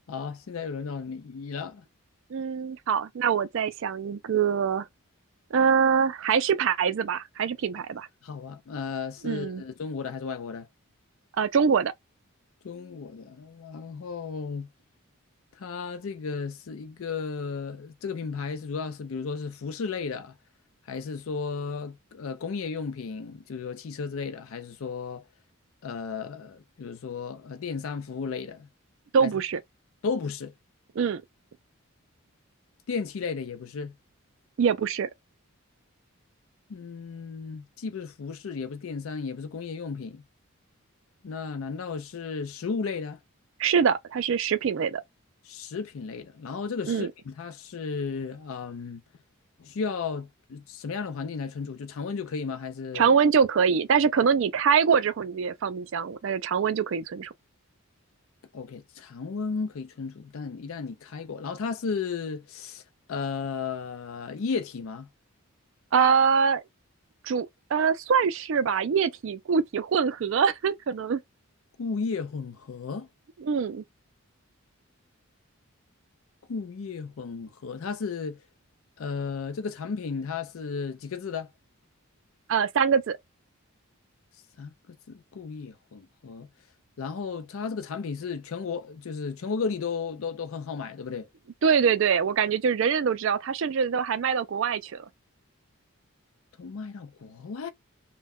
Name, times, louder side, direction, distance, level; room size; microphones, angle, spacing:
voice 1, 0.1-1.8 8.2-10.7 12.6-14.7 15.5-20.3 20.9-25.2 25.8-28.7 29.2-29.3 30.0-30.5 32.9-33.9 36.7-40.2 41.2-43.2 45.4-49.0 49.6-53.1 58.5-62.8 63.1-65.1 71.8-73.1 76.5-78.4 79.0-81.5 84.6-86.5 87.0-91.3 96.6-97.7, left 5 dB, 70° left, 0.4 m, -34 dB
voice 2, 2.3-4.8 5.5-8.1 9.2-9.6 11.4-11.9 29.1-29.6 31.0-31.2 34.6-35.1 43.6-45.0 46.9-47.1 52.9-57.3 65.9-66.6 67.2-71.2 73.4-73.8 82.5-83.2 91.6-95.0, right 6 dB, 60° right, 0.4 m, -24 dB
2.2 x 2.1 x 3.5 m
head